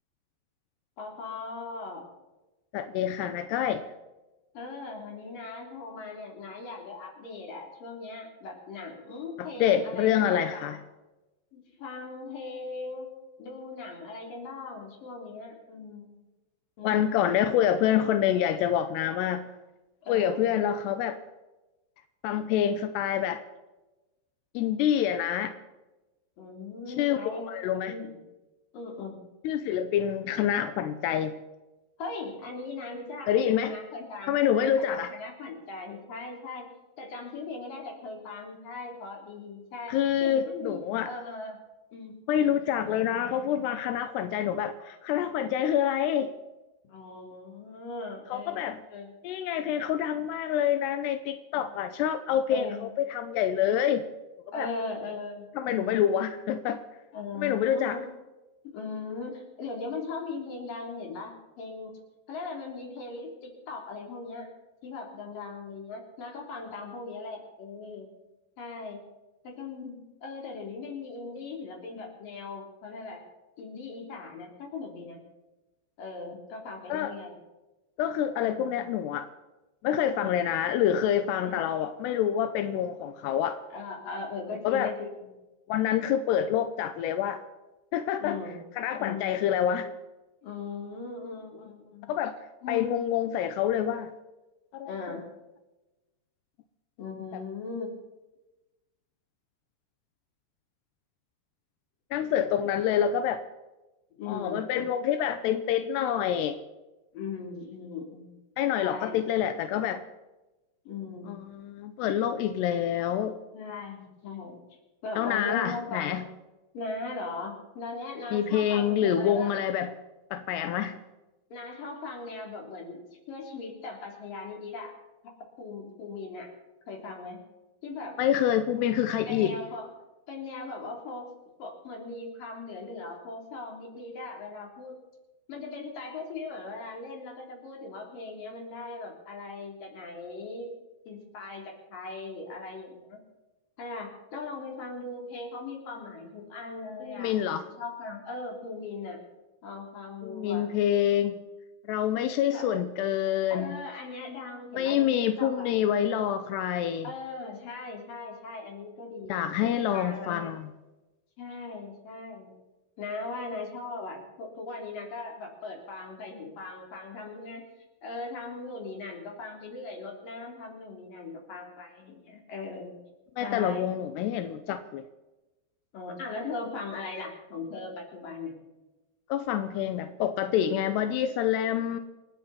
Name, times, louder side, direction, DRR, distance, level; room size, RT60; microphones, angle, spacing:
voice 1, 1.0-2.1 4.5-10.8 11.5-13.1 13.4-16.3 16.8-17.0 20.0-20.4 26.4-28.2 28.7-29.2 32.0-33.3 33.7-36.7 37.0-41.6 41.9-42.1 46.9-49.1 51.6-51.7 52.5-52.9 54.5-56.1 57.1-58.1 58.6-61.9 62.3-64.5 64.8-68.1 68.6-69.0 69.4-73.2 73.6-75.2 76.0-77.4 78.4-78.8 80.0-80.5 81.4-81.7 83.7-85.3 88.2-88.6 89.0-89.5 90.4-92.2 92.6-93.0 94.8-95.3 97.0-98.0 104.2-104.6 107.1-108.4 108.8-109.2 110.8-111.4 113.5-114.6 115.0-116.2 116.7-119.5 121.5-124.9 125.6-126.5 126.9-127.4 127.8-128.2 129.3-129.9 130.3-131.3 131.6-135.0 135.5-140.7 141.1-143.2 143.8-149.2 149.6-150.7 152.4-152.7 153.5-155.7 157.0-160.5 161.4-162.5 163.0-167.6 168.0-172.9 173.4-173.9 175.9-178.5 179.7-179.9, left 3 dB, 55° left, 1 dB, 4.9 m, -39 dB
voice 2, 2.7-3.8 9.4-10.8 16.8-19.4 20.1-21.2 22.2-23.4 24.5-25.5 27.0-27.9 29.4-31.4 33.3-33.7 34.3-35.1 39.9-41.1 42.3-46.3 48.3-48.8 49.2-54.0 54.5-54.7 55.6-56.8 57.4-58.0 76.9-77.1 78.0-79.3 79.8-83.6 84.6-84.9 85.7-87.4 87.9-88.4 88.8-89.9 92.1-92.3 92.7-94.1 94.7-94.9 102.1-103.4 104.3-106.6 108.6-110.0 111.3-113.4 115.2-116.2 118.3-119.9 120.3-121.0 128.2-129.6 147.0-147.6 150.2-151.3 151.9-153.8 154.8-157.1 159.3-160.7 173.4-175.0 179.3-182.0, left 10 dB, 85° left, 9 dB, 2.9 m, -27 dB
28.0 x 11.5 x 4.3 m, 1.1 s
omnidirectional pair, 4.8 m